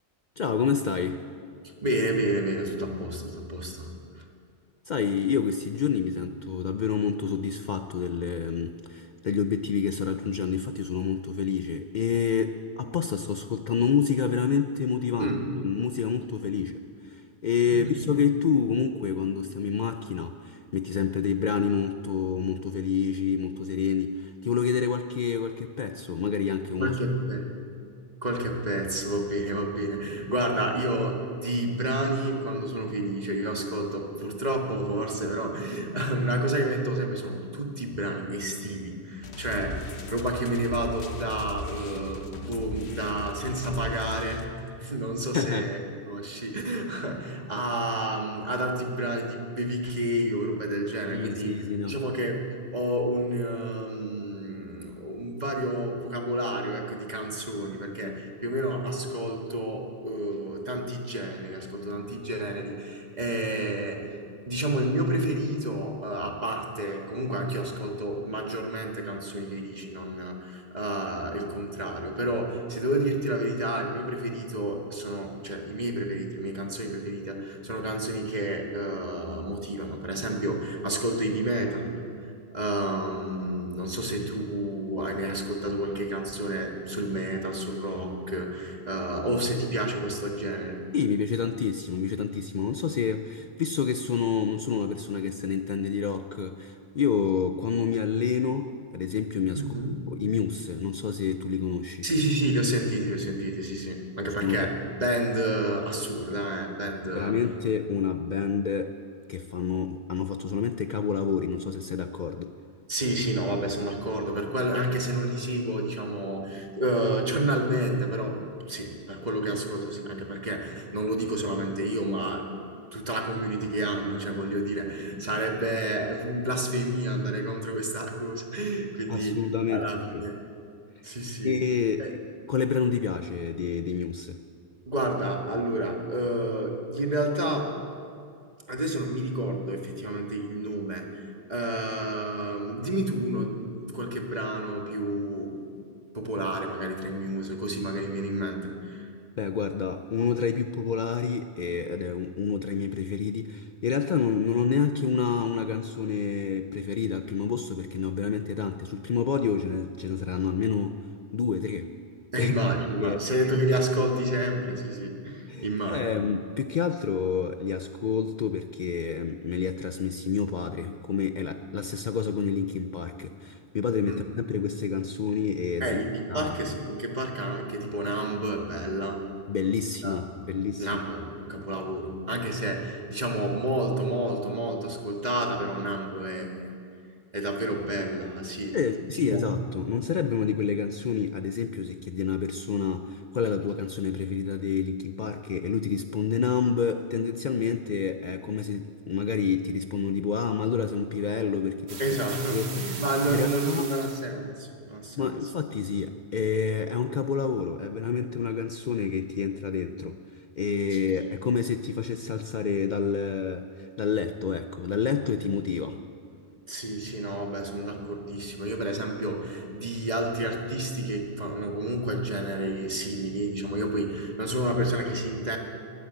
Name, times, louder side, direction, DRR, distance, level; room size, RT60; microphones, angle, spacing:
voice 1, 0.4-1.2 4.9-27.0 45.3-45.7 51.1-52.0 90.9-99.6 100.1-102.0 104.4-104.7 107.1-108.9 109.3-112.5 129.1-130.3 131.4-132.2 132.5-134.4 149.4-160.9 161.3-161.9 162.4-162.5 163.0-163.2 165.5-176.0 176.3-176.6 179.5-181.0 188.7-202.0 202.5-203.0 203.3-203.9 205.2-216.0, left 7 dB, 55° left, 8 dB, 0.6 m, -28 dB
voice 2, 1.8-3.9 4.2-4.3 15.2-15.4 17.7-18.1 26.8-27.5 28.2-45.8 46.1-51.5 51.9-52.5 52.7-64.1 64.5-82.0 82.5-90.8 99.5-100.1 102.0-104.7 105.0-107.4 112.9-118.4 118.7-129.4 129.7-130.4 131.0-131.6 132.0-132.1 134.9-137.7 138.7-145.6 146.1-149.1 162.3-166.2 174.0-174.3 175.8-179.2 180.0-186.7 187.3-188.8 189.1-189.5 202.0-205.3 210.9-211.0 216.7-225.6, right 1 dB, 40° right, 1 dB, 1.8 m, -30 dB
sound 1, 39.2-44.8, left 3 dB, 85° left, 1.3 m, -38 dB
sound 2, 201.9-204.2, right 5 dB, 80° right, 1.3 m, -38 dB
20.5 x 8.5 x 8.0 m, 2.4 s
omnidirectional pair, 1.1 m